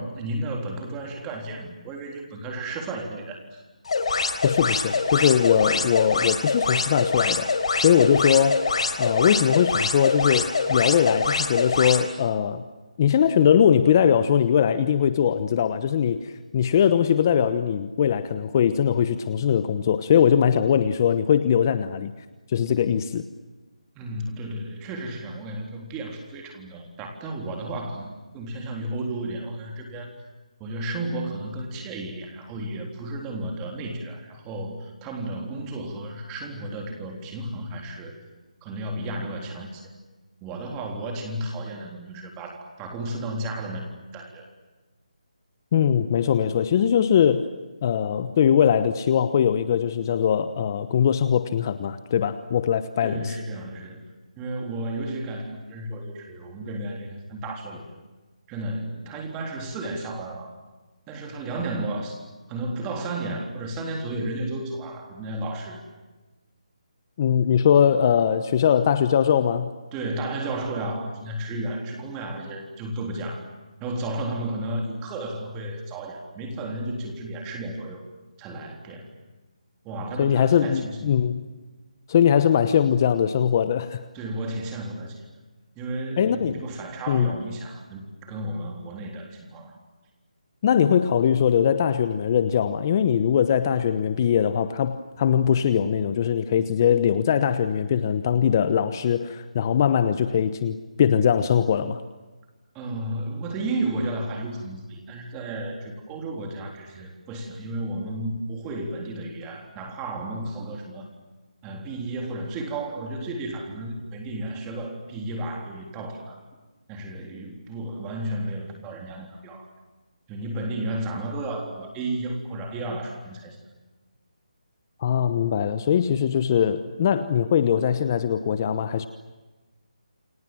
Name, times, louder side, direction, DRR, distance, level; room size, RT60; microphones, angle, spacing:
voice 1, 0.0-3.6 24.0-30.1 30.6-38.2 38.6-39.9 40.4-44.5 53.0-54.0 54.4-57.9 58.5-60.5 61.1-62.2 62.5-65.8 69.9-73.5 73.8-78.0 78.4-79.1 79.8-81.2 84.1-85.3 85.8-89.8 102.7-111.1 111.6-116.4 116.9-119.7 120.3-123.6, right 1 dB, 15° right, 2 dB, 3.7 m, -33 dB
sound 1, 3.9-12.0, left 4 dB, 55° left, 4.4 m, -25 dB
voice 2, 4.4-7.5 7.8-12.6 13.0-22.1 22.5-23.2 45.7-47.5 47.8-53.4 67.2-69.7 80.2-81.5 82.1-84.0 86.2-86.6 87.1-87.3 90.6-102.0 125.0-129.1, left 8 dB, 30° left, 12 dB, 1.0 m, -21 dB
29.0 x 24.5 x 7.8 m, 1.2 s
figure-of-eight pair, 165°, 4 cm